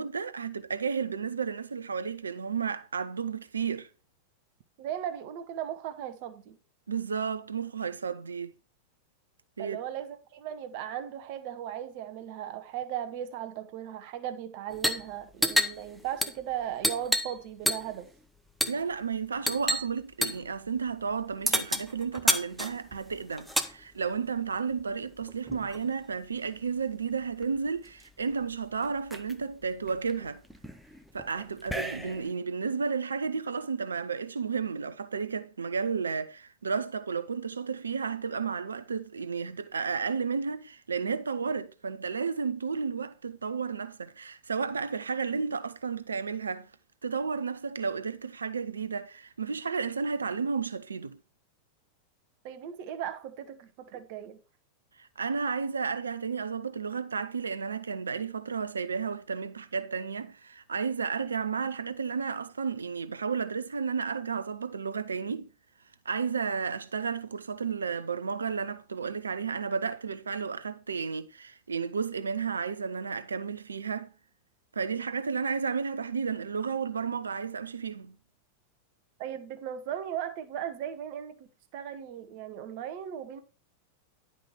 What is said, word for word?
ده هتبقى جاهل بالنسبة للناس اللي حواليك، لان هم عدوك بكتير. زي ما بيقولوا كده مخك هيصدي. بالظبط، مخه هيصدي. فاللي هي هو لازم دايما يبقى عنده حاجة هو عايز يعملها او حاجة بيسعى لتطويرها، حاجة بيتعلمها. ما ينفعش كده يقعد فاضي بلا هدف. لا لا، ما ينفعش. هو اصلا بقولك يعني اصل انت هتقعد، طب ماشي الحاجات اللي انت اتعلمتها هتقدم. لو انت متعلم طريقة تصليح معينة ففي اجهزة جديدة هتنزل، انت مش هتعرف ان انت ت- تواكبها. فهتبقى بال- يعني بالنسبة للحاجة دي خلاص انت ما بقتش مهم. لو حتى دي كانت مجال دراستك ولو كنت شاطر فيها، هتبقى مع الوقت يعني هتبقى اقل منها، لان هي اتطورت. فانت لازم طول الوقت تطور نفسك، سواء بقى في الحاجة اللي انت اصلا بتعملها تطور نفسك. لو قدرت في حاجة جديدة، مفيش حاجة الانسان هيتعلمها ومش هتفيده. طيب انتي ايه بقى خطتك الفترة الجاية؟ انا عايزه ارجع تاني اظبط اللغه بتاعتي، لان انا كان بقالي فتره سايباها واهتميت بحاجات تانية. عايزه ارجع مع الحاجات اللي انا اصلا يعني بحاول ادرسها، ان انا ارجع اظبط اللغه تاني. عايزه اشتغل في كورسات البرمجه اللي انا كنت بقولك عليها. انا بدات بالفعل واخدت يعني يعني جزء منها، عايزه ان انا اكمل فيها. فدي الحاجات اللي انا عايزه اعملها تحديدا، اللغه والبرمجه عايزه امشي فيهم. طيب بتنظمي وقتك بقى ازاي بين انك بتشتغلي يعني اونلاين وبين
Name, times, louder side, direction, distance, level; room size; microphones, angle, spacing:
voice 1, 0.0-3.9 6.9-8.5 9.6-9.8 18.6-30.4 31.1-46.7 47.0-51.2 55.0-65.5 66.0-74.1 74.7-78.2, right 5 dB, 75° right, 0.7 m, -32 dB
voice 2, 4.8-6.6 9.6-18.1 52.4-54.4 79.2-83.4, right 10 dB, 45° right, 1.2 m, -37 dB
sound 1, 14.7-15.1 15.3-17.4 17.7-18.0 18.6-18.8 19.5-19.9 20.2-20.4 21.5-23.7 24.8-25.9 27.1-27.2 27.4-28.0 28.5-28.6 28.8-29.3 29.9-32.3, equal, ahead, 1.0 m, -30 dB
10.5 x 5.3 x 4.4 m
figure-of-eight pair, 90°, 0 cm